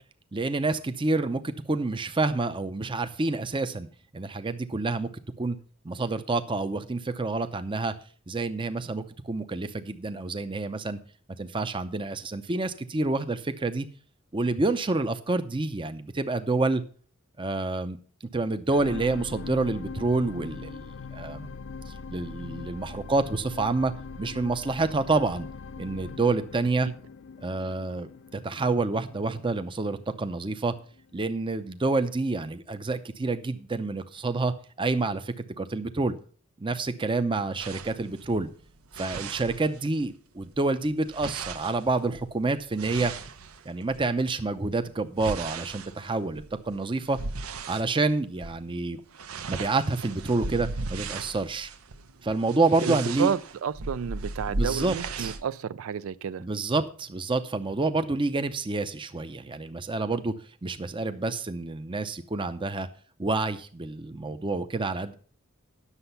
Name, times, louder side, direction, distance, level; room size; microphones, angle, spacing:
voice 1, 0.3-3.9 4.1-5.1 5.4-5.6 5.8-7.9 8.3-11.0 11.4-13.9 14.3-16.8 17.4-18.0 18.3-20.8 21.1-21.5 21.9-23.9 24.2-25.5 25.8-26.9 27.4-30.7 31.1-36.1 36.6-38.5 38.9-43.1 43.7-47.2 47.7-49.0 49.5-51.7 52.2-53.3 54.5-55.4 56.4-60.3 60.6-62.9 63.2-65.1, right 3 dB, 25° right, 0.6 m, -28 dB
sound 1, 18.7-31.1 31.7-31.8, left 4 dB, 60° left, 0.5 m, -42 dB
sound 2, 37.6-40.1 40.4-44.0 44.6-47.9 48.3-48.6 48.9-55.4, right 3 dB, 85° right, 0.8 m, -37 dB
voice 2, 52.8-56.4, right 7 dB, 65° right, 0.4 m, -31 dB
9.9 x 6.9 x 5.6 m
head